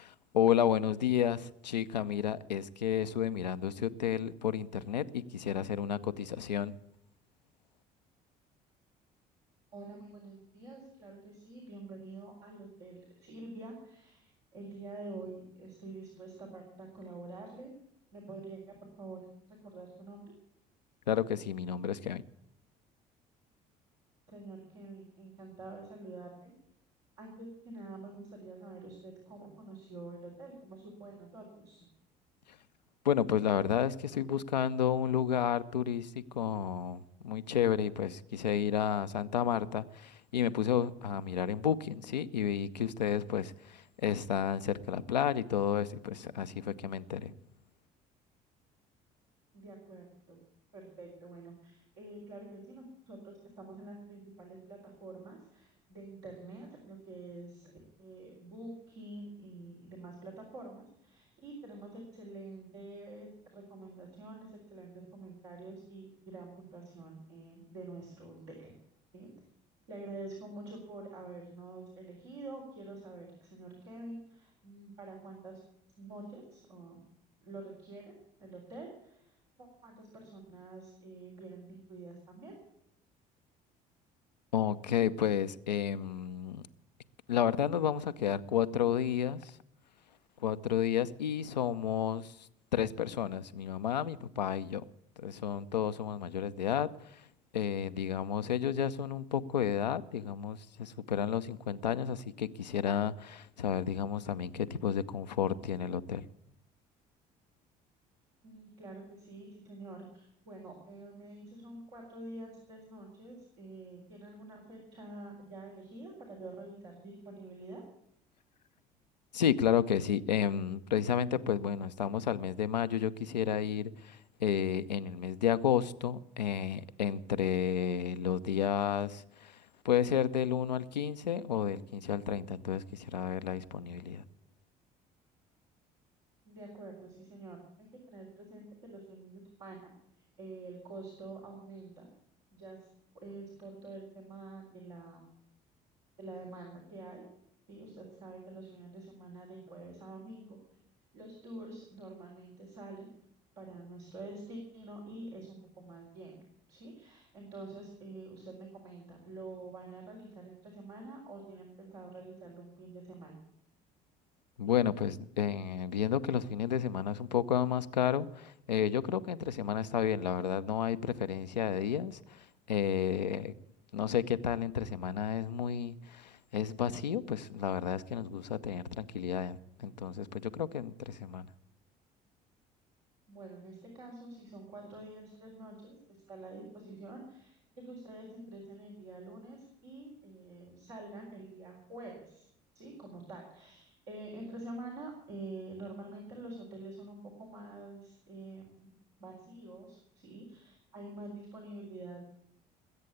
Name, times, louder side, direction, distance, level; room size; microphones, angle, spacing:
voice 1, 0.0-6.8 21.1-22.2 33.0-47.3 84.5-86.7 87.3-89.5 90.4-92.4 92.7-94.8 95.2-97.2 97.5-106.3 119.3-134.2 164.6-173.5 173.9-181.5, left 9 dB, 85° left, 0.6 m, -31 dB
voice 2, 9.7-17.7 18.1-19.2 19.5-20.3 24.3-26.5 27.2-31.9 49.5-50.4 50.7-57.7 58.0-68.7 69.1-69.3 69.9-75.6 76.0-77.1 77.4-82.5 108.4-117.8 136.5-139.9 140.4-142.1 142.5-142.9 143.1-145.3 146.2-147.2 147.7-150.6 151.1-153.1 153.6-156.4 156.7-163.4 183.3-192.4 192.7-198.9 199.2-202.3, right 2 dB, 70° right, 4.2 m, -47 dB
21.0 x 8.3 x 8.4 m
figure-of-eight pair, 55°, 21 cm